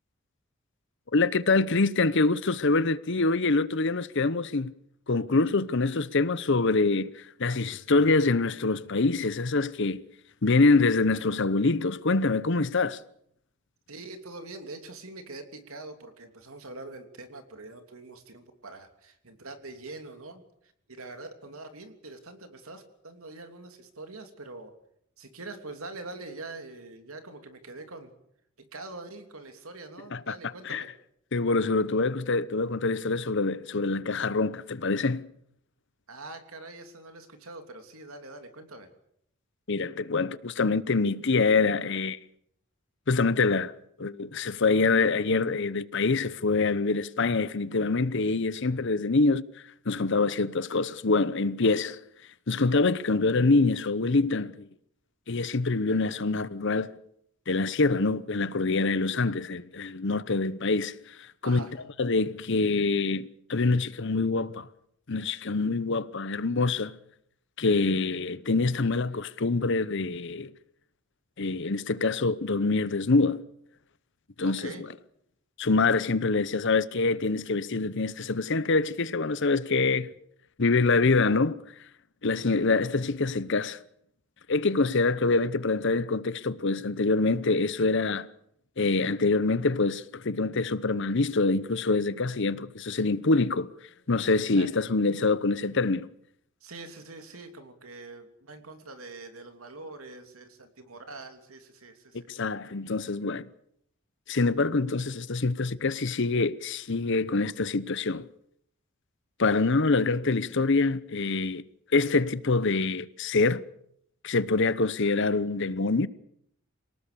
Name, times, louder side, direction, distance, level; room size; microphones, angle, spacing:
voice 1, 1.1-4.7 5.1-10.1 10.4-13.0 30.1-30.4 30.6-30.8 31.3-35.3 39.7-42.2 43.1-49.5 49.9-52.0 52.5-54.7 55.3-57.0 57.5-61.7 62.0-64.7 65.1-67.0 67.6-70.5 71.4-73.4 74.4-74.7 75.6-80.1 80.6-81.6 82.2-83.8 84.5-88.3 88.8-93.7 94.1-96.1 102.3-103.5 104.3-108.3 109.4-111.6 111.9-113.6 114.2-116.1, left 3 dB, 55° left, 0.9 m, -25 dB
voice 2, 13.9-24.8 25.2-28.1 28.6-30.9 36.1-38.9 61.4-61.7 74.4-74.9 94.6-94.7 96.6-102.3, right 2 dB, 80° right, 3.1 m, -44 dB
27.5 x 18.5 x 6.9 m
head